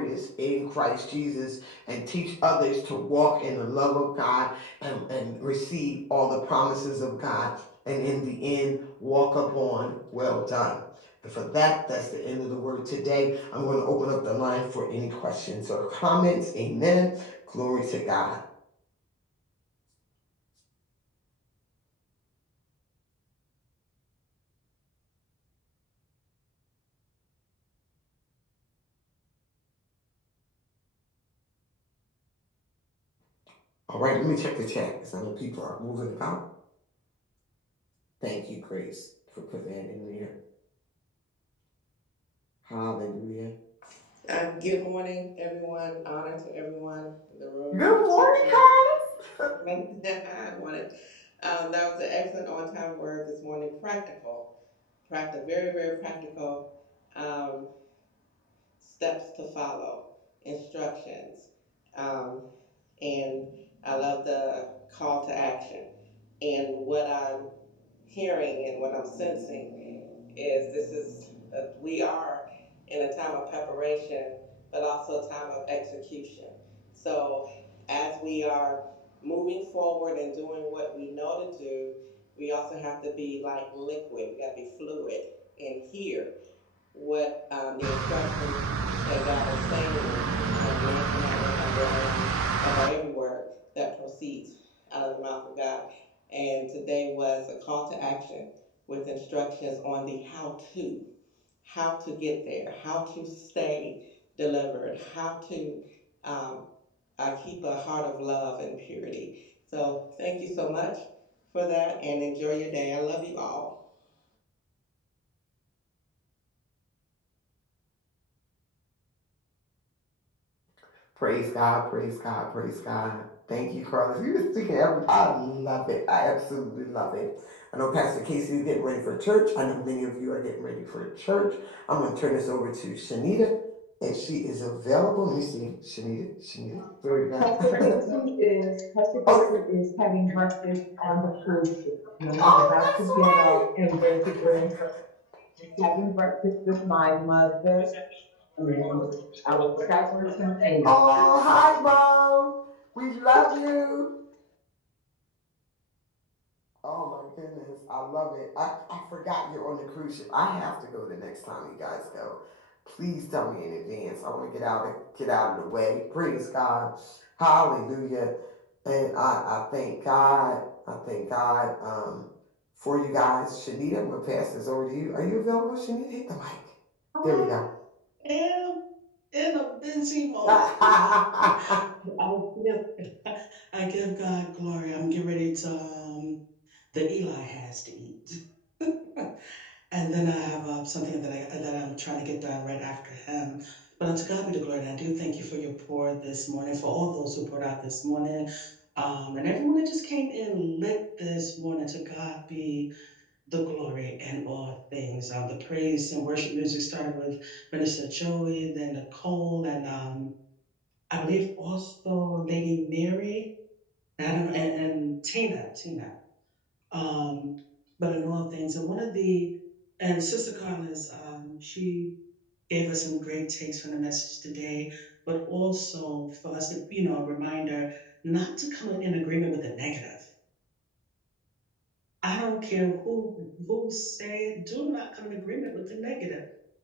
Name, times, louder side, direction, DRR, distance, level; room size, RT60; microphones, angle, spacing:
voice 1, 0.0-7.5 7.9-10.8 11.2-18.4 33.9-36.4 38.2-39.1 39.4-40.3 42.7-43.5 47.7-49.5 121.2-123.2 123.5-133.5 134.0-137.7 139.3-139.4 142.4-143.6 144.0-144.1 150.8-152.5 153.0-154.1 156.8-162.3 162.9-168.3 168.8-170.6 170.9-172.2 172.8-176.6 177.2-177.6 180.5-181.8, left 1 dB, 20° left, -5 dB, 0.4 m, -25 dB
voice 2, 43.8-47.9 48.4-48.6 49.6-54.0 54.2-54.4 55.1-56.6 57.1-57.6 59.0-59.1 59.4-60.0 60.4-61.3 61.9-62.4 63.0-63.5 63.8-65.8 66.4-67.5 67.8-74.3 74.7-76.5 76.9-78.9 79.2-81.9 82.4-85.2 85.6-86.2 86.9-88.6 89.1-90.2 90.5-92.2 92.6-93.4 93.8-94.4 94.9-96.0 96.3-98.4 98.9-101.0 101.6-103.9 104.4-105.8 106.2-106.6 107.2-111.0 111.5-113.7, left 1 dB, 40° left, -2 dB, 0.8 m, -32 dB
sound 1, 87.8-92.9, right 5 dB, 85° right, 0.3 m, -28 dB
voice 3, 137.4-141.9 142.2-144.9 145.6-148.2 148.6-150.9 151.2-151.3, left 1 dB, 75° left, 4 dB, 0.5 m, -25 dB
voice 4, 177.1-177.6 178.2-178.8 179.3-180.7 181.6-181.8 182.0-186.4 186.7-188.4 188.8-203.1 203.5-210.3 211.1-213.5 214.2-216.1 216.9-217.5 218.0-219.5 220.0-222.1 222.7-230.1 232.2-236.4, right 1 dB, 45° right, -1 dB, 0.8 m, -31 dB
3.0 x 2.4 x 3.0 m, 0.68 s
head